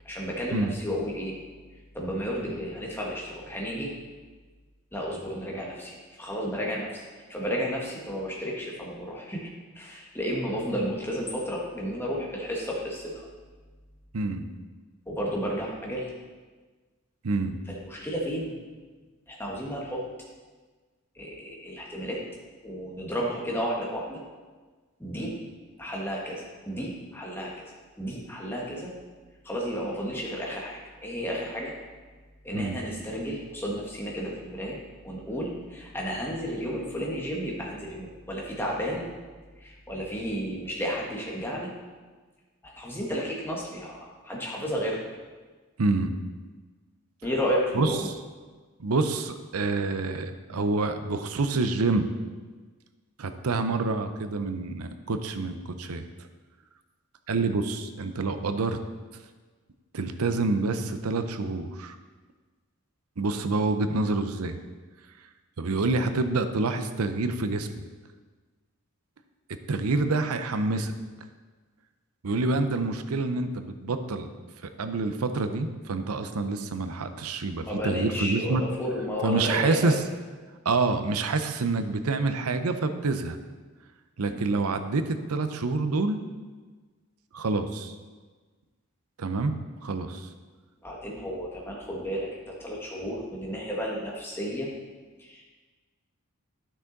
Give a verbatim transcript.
عشان باكلم إمم. نفسي واقول ايه، طب بما يرضي الله هندفع الاشتراك هنيجي، لا اصبر نراجع نفسي، فخلاص براجع نفسي، فبراجع نفسي فما بشتركش فما بروحش. لا اما بفضل ملتزم فتره بان انا اروح الحصه بحصتها إمم. وبرضه برجع اجازه. إمم. فالمشكله فين؟ احنا عاوزين بقى نحط إيه الاحتمالات ونضربها كده واحده واحده، دي حلها كذا، دي حلها كذا، دي حلها كذا، خلاص يبقى ما فاضلش غير اخر حاجه. ايه هي اخر حاجه؟ ان إمم. احنا نسترجل قصاد نفسينا كده في المرايه ونقول انا هنزل اليوم الفلاني جيم، يبقى هنزل اليوم، ولا في تعبان ولا في مش لاقي حد يشجعني. احنا حافظين تلاكيك نصر يا محدش حافظها غيرنا. إمم. ايه رايك في بص الموضوع؟ بص آه هو بخصوص الجيم خدتها مرة كده من كوتش من الكوتشات، قال لي بص انت لو قدرت تلتزم بس ثلاث شهور، بص بقى وجهة نظره ازاي، فبيقول لي هتبدأ تلاحظ تغيير في جسمك، التغيير ده هيحمسك. بيقول لي بقى انت المشكلة ان انت بتبطل في قبل الفترة دي، فانت اصلا لسه ما لحقتش يبقى ما في تغيير في بقاليش جسمك، فورمه ولا فمش اي حاسس حاجه. اه مش حاسس انك بتعمل حاجة فبتزهق. لكن لو عديت الثلاث شهور دول خلاص تمام خلاص. بعدين هو كمان خد بالك انت ثلاث شهور من الناحيه بقى النفسيه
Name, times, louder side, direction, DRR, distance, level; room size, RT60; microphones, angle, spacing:
voice 1, 0.0-1.4 1.9-3.9 4.9-7.0 7.3-9.5 9.7-13.3 15.1-16.1 17.7-18.5 19.3-20.0 21.1-22.2 22.6-24.2 25.0-25.3 25.8-27.7 28.0-28.9 29.4-31.7 32.4-34.8 35.0-39.1 39.6-41.7 42.6-45.0 47.2-48.1 77.6-80.0 84.3-84.5 90.8-94.7 95.2-95.5, equal, 10° left, -3 dB, 1.4 m, -32 dB
voice 2, 17.2-17.6 32.5-32.8 45.8-46.1 47.7-48.1 48.8-52.1 53.2-56.0 57.3-58.9 59.9-62.0 63.2-64.6 65.6-67.8 69.7-70.9 72.2-74.3 74.6-78.6 79.2-80.0 80.6-83.4 84.2-86.2 87.3-88.0 89.2-89.6 89.8-90.3, right 3 dB, 85° right, 9 dB, 0.7 m, -27 dB
11.0 x 6.2 x 4.0 m, 1.4 s
head